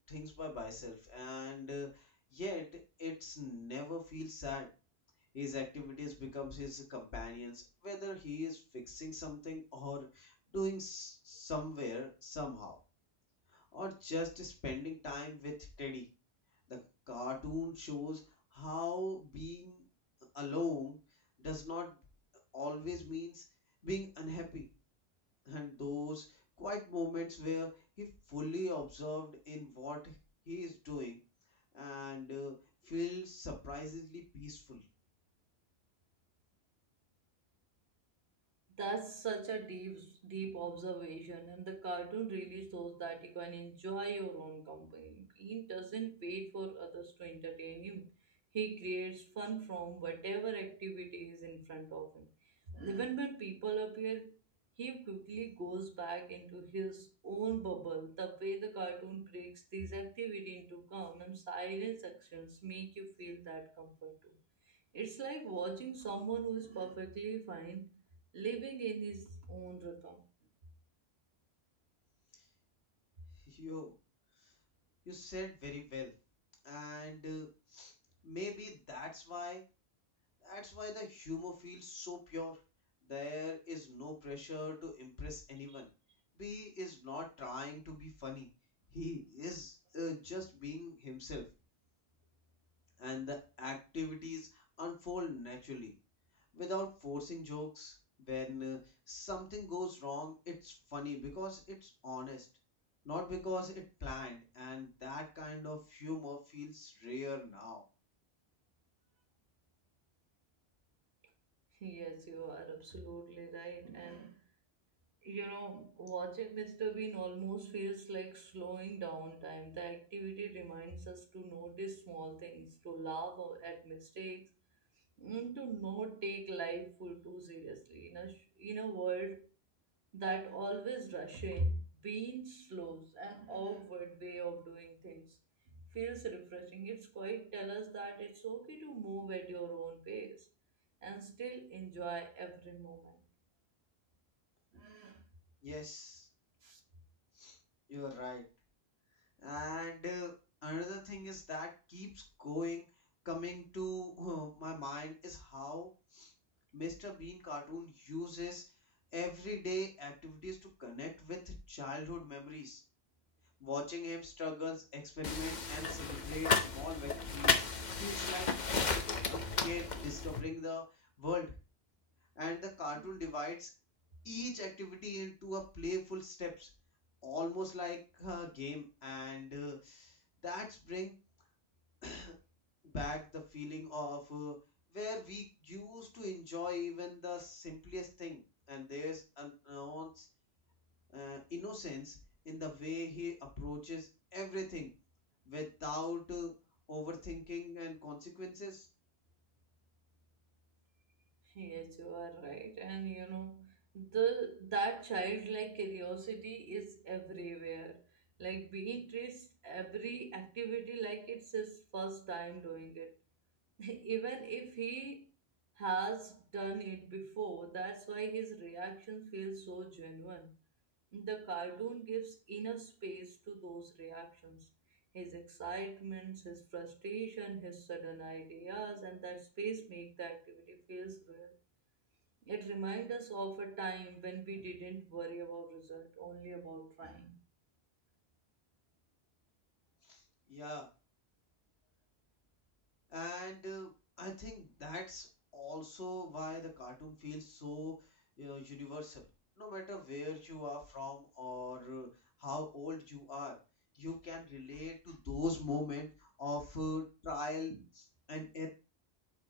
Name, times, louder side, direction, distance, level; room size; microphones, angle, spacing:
voice 1, 0.1-4.7 5.3-12.8 13.5-16.1 16.7-19.8 20.3-21.0 21.4-22.0 22.5-23.4 23.8-24.7 25.5-30.2 30.5-31.2 31.7-32.5 32.8-34.9 73.5-73.9 74.4-74.5 75.1-76.1 76.6-77.9 78.2-79.6 80.4-82.6 83.0-85.9 86.4-88.5 88.9-91.4 93.0-95.9 96.5-102.5 103.1-107.8 145.6-146.3 147.3-147.6 147.9-148.4 149.4-150.3 150.6-152.9 153.3-156.3 156.7-158.6 159.1-162.8 163.6-167.6 168.0-171.5 172.4-173.7 174.2-176.7 177.2-181.1 182.0-182.4 182.9-184.6 184.9-188.4 188.7-190.3 191.1-192.2 192.5-194.9 195.5-196.5 196.9-198.9 240.0-240.9 243.1-243.9 244.2-245.3 245.5-247.9 248.4-249.2 249.6-252.1 252.4-253.6 253.9-258.7, left 2 dB, 80° left, 2.0 m, -42 dB
voice 2, 38.8-48.1 48.5-52.3 52.7-54.3 54.8-64.4 64.9-68.0 68.3-70.2 85.7-85.8 111.8-114.4 115.2-124.5 125.2-129.5 130.1-135.4 135.9-140.5 141.0-143.2 144.7-145.2 146.6-146.8 201.5-208.0 208.4-213.1 213.8-215.2 215.8-220.5 221.1-224.7 225.1-231.5 232.5-237.4, right 5 dB, 75° right, 1.6 m, -41 dB
sound 1, 165.2-170.4, left 4 dB, 45° left, 0.9 m, -34 dB
7.5 x 4.8 x 4.2 m
omnidirectional pair, 1.1 m